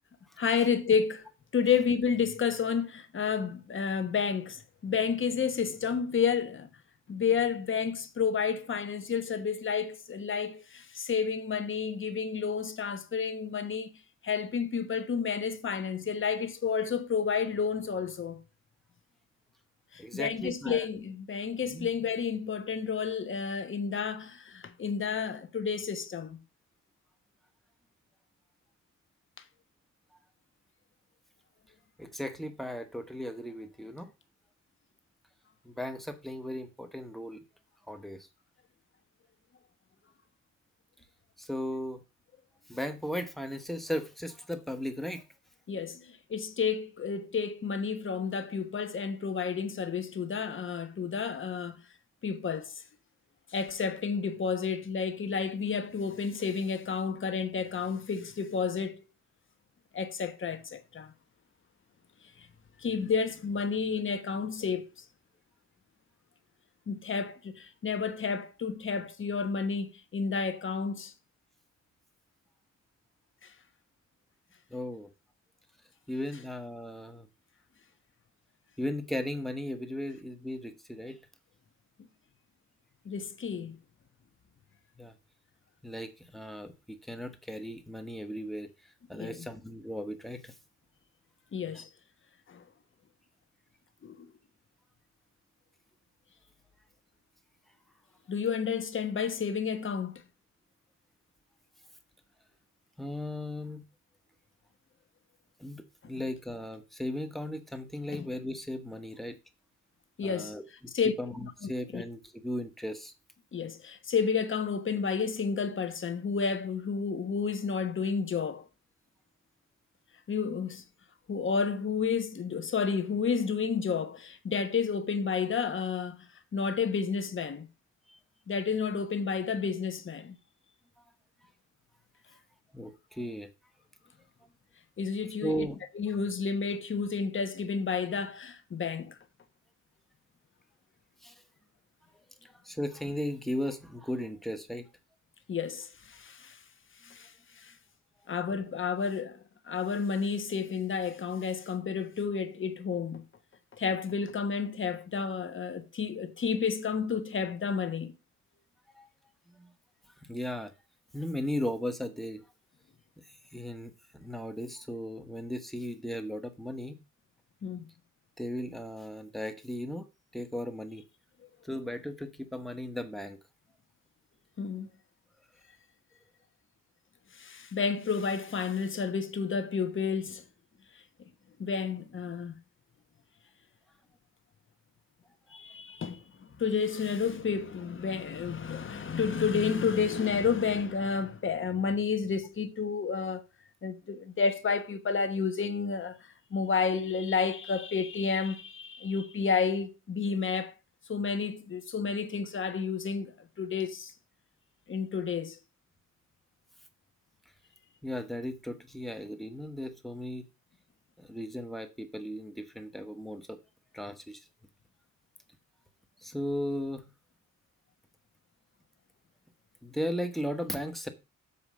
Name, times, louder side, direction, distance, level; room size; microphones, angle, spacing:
voice 1, 0.4-6.7 7.1-13.9 14.2-18.4 19.9-26.4 45.7-51.8 52.2-52.8 53.5-59.0 59.9-61.1 62.8-64.9 66.9-71.1 83.0-83.8 89.2-89.5 91.5-91.9 92.5-92.6 94.0-94.3 98.3-100.2 108.1-108.3 110.2-110.6 110.9-111.1 111.6-112.0 113.5-118.6 120.3-120.8 121.3-126.2 126.5-127.7 128.5-130.4 135.0-135.7 135.9-139.2 145.5-146.6 147.0-147.3 147.6-147.7 148.3-153.2 153.7-158.1 167.6-167.9 174.6-174.9 177.3-180.4 181.6-182.6 185.5-186.2 186.6-193.4 193.8-196.2 196.5-200.7 201.1-203.3 203.6-204.1 204.9-205.6, left 6 dB, 40° left, 1.2 m, -31 dB
voice 2, 20.0-20.9 21.7-21.9 32.0-34.1 35.6-37.4 37.9-38.3 41.4-42.0 42.7-45.2 74.7-75.1 76.1-77.3 78.8-81.2 85.0-85.1 85.8-88.7 89.1-90.5 91.7-91.8 103.0-103.8 105.6-109.4 110.2-110.9 111.2-113.1 128.1-128.2 132.7-133.5 135.4-135.8 141.2-141.3 142.4-144.9 158.9-159.1 159.5-159.7 160.3-160.7 161.1-162.4 163.5-167.0 168.4-170.0 170.3-171.0 171.7-173.4 208.0-210.5 211.2-213.6 213.9-214.4 216.2-217.1 219.8-221.1, equal, ahead, 1.1 m, -36 dB
7.4 x 4.9 x 6.1 m
wide cardioid pair, 150°, 29 cm